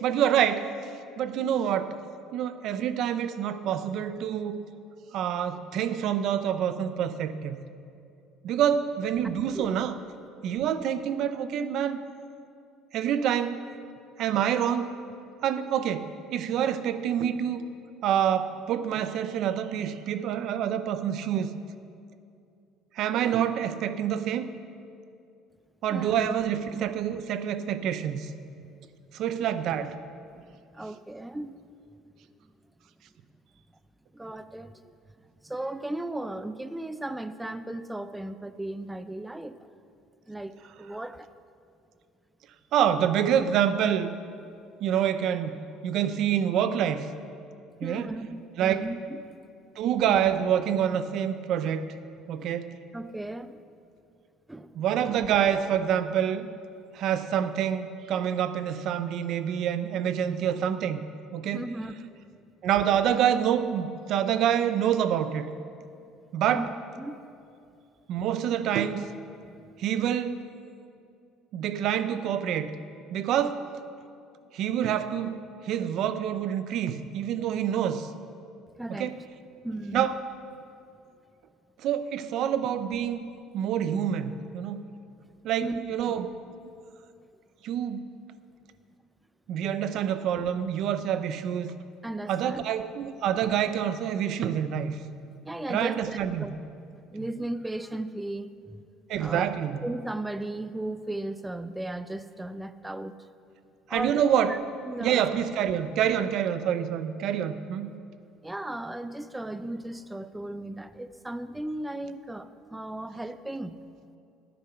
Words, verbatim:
But you are right. But you know what? You know, every time it's not possible to uh, think from the other person's perspective. Because when you do so now, you are thinking that, okay, man, every time, am I wrong? I mean, okay, if you are expecting me to uh, put myself in other pe- people, uh, other person's shoes, am I not expecting the same? Or do I Hmm. have a different set of, set of expectations? So it's like that. Okay, got it. So, can you uh, give me some examples of empathy in daily life? Like what? Oh, the biggest example, you know, you can you can see in work life. You know, Hmm. like Hmm. two guys working on the same project. Okay, Okay. one of the guys, for example, has something coming up in his family, maybe an emergency or something. Okay, Mm-hmm. now the other guy know the other guy knows about it, but most of the times he will decline to cooperate because he would have to his workload would increase even though he knows. Okay, Correct. Hmm. now so it's all about being more human, you know, like you Mm-hmm. know you we understand your problem, you also have issues, other Understand. guy other guy can also have issues in life. Yeah, yeah. Try Just like understanding uh, them. listening patiently, uh, Exactly. seeing somebody who feels uh, they are just uh, left out, And or you know what, understanding yeah, uh, yeah, please carry on carry on carry on sorry sorry carry on. Hmm? yeah, uh, just uh, you just uh, told me that it's something like uh, uh, helping.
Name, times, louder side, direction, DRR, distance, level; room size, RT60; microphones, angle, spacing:
voice 1, 0.0-0.7 1.2-2.0 2.3-4.6 5.1-7.6 8.4-9.9 10.4-12.0 12.9-13.6 14.2-15.0 15.4-17.6 18.0-21.5 23.0-24.5 25.8-28.3 29.1-30.0 42.7-44.1 44.8-47.1 47.8-48.1 48.6-48.9 49.8-51.9 52.3-52.7 54.8-56.5 56.9-61.0 61.3-61.7 62.6-65.5 66.3-66.7 68.1-69.1 69.8-70.5 71.5-72.7 73.1-73.6 74.5-78.1 78.9-79.1 79.9-80.2 81.8-83.2 83.5-84.9 85.4-86.3 87.6-88.1 89.5-91.7 92.3-95.0 95.7-96.5 99.1-99.8 103.9-104.6 105.0-107.9, right 9 dB, 55° right, 12 dB, 0.6 m, -27 dB
voice 2, 25.9-26.3 30.3-31.8 34.1-34.9 35.4-39.6 40.3-41.3 47.8-49.4 52.4-52.5 52.9-53.6 54.5-54.8 61.5-61.9 66.5-66.7 67.0-67.2 69.4-69.7 78.8-79.1 79.6-80.1 85.6-85.8 92.0-92.6 95.4-96.5 97.1-98.8 99.2-99.5 99.8-103.1 103.9-104.6 104.9-105.3 108.4-113.8, right 1 dB, 5° right, 12 dB, 0.4 m, -36 dB
12.0 x 9.5 x 5.8 m, 2.5 s
cardioid pair, 150°, 0 cm